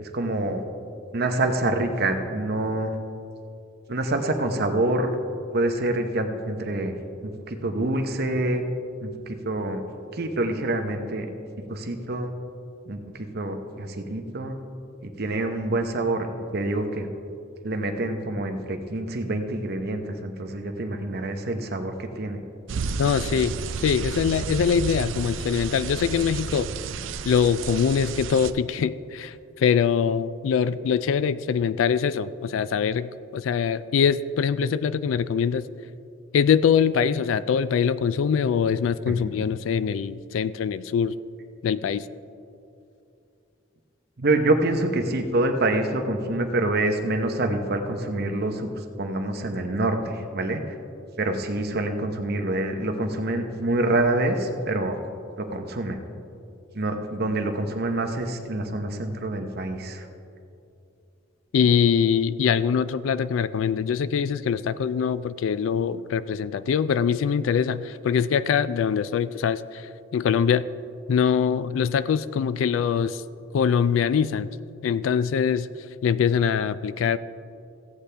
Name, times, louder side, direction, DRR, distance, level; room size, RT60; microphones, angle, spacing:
voice 1, 0.0-0.6 1.1-3.0 3.9-5.1 5.5-8.7 9.0-9.8 10.1-11.3 11.7-12.3 12.9-13.0 13.3-14.6 15.2-17.1 17.6-22.4 39.1-39.4 44.2-50.6 51.2-55.0 55.4-56.0 56.7-60.1, right 2 dB, 55° right, 5 dB, 0.9 m, -26 dB
sound 1, 22.7-28.5, right 5 dB, 80° right, 0.4 m, -32 dB
voice 2, 23.0-23.5 23.8-26.7 27.2-35.7 36.3-41.2 41.6-42.1 61.5-69.9 70.1-70.7 71.1-73.2 73.5-74.5 74.8-75.7 76.0-77.2, left 7 dB, 90° left, 16 dB, 0.3 m, -23 dB
16.0 x 8.2 x 3.4 m, 2.6 s
head